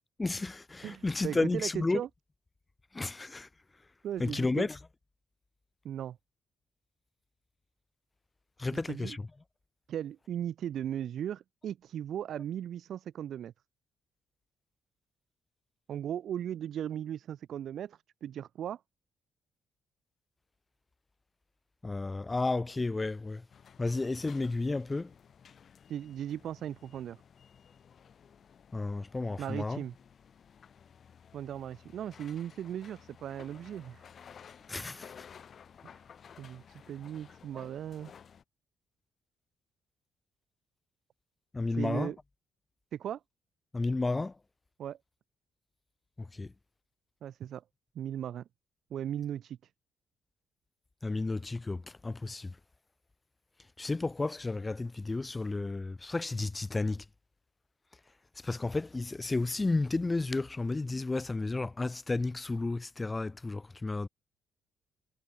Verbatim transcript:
Le Tu as écouté Titanic la sous l'eau? question? Ouais, je Un l'ai dit comment? kilomètre? Non. Répète la question. Quelle unité de mesure équivaut à mille huit cent cinquante-deux mètres? En gros, au lieu de dire mille huit cent cinquante-deux mètres, tu peux dire quoi? Euh, Ah, ok, ouais, ouais. Vas-y, essaie de m'aiguiller un peu. J'ai j'ai dit pense à une profondeur. Euh, je sais pas moi, un fond marin. Maritime. Profondeur maritime. Non, mais c'est une unité de mesure, c'est pas un objet. C'est du Titanic, sous-marin. Un mille C'est marin? une... C'est quoi? Un mille marin? Ouais, Ok. ouais, c'est ça. mille marins. Ouais, mille nautiques. Un mille nautique, euh, pff, impossible. Tu sais pourquoi? Parce que j'avais regardé une vidéo sur le. C'est pour ça que je t'ai dit Titanic. C'est parce qu'en fait, ils- c'est aussi une unité de mesure. Genre, en mode, ils disent, ouais, ça mesure genre un Titanic sous l'eau, et cetera. Et tout. Genre, quand tu mets un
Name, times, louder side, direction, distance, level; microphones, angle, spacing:
voice 1, 0.2-2.0 2.9-3.5 4.2-4.8 8.6-9.2 21.8-23.5 23.8-25.1 28.7-29.8 34.7-35.3 41.5-42.1 43.7-44.4 46.2-46.5 51.0-52.6 53.8-57.0 58.4-64.1, left 3 dB, 20° left, 2.6 m, -32 dB
voice 2, 0.8-2.1 4.0-4.7 5.8-6.2 8.7-9.2 9.9-13.5 15.9-18.8 25.9-27.2 29.4-29.9 31.3-34.0 35.8-36.0 36.4-38.1 41.8-42.2 42.9-43.2 44.8-45.0 47.2-47.6 47.9-48.4 48.9-49.7, right 10 dB, 70° right, 3.1 m, -37 dB
sound 1, 23.5-38.4, left 7 dB, 50° left, 7.9 m, -55 dB
cardioid pair, 90°, 0 cm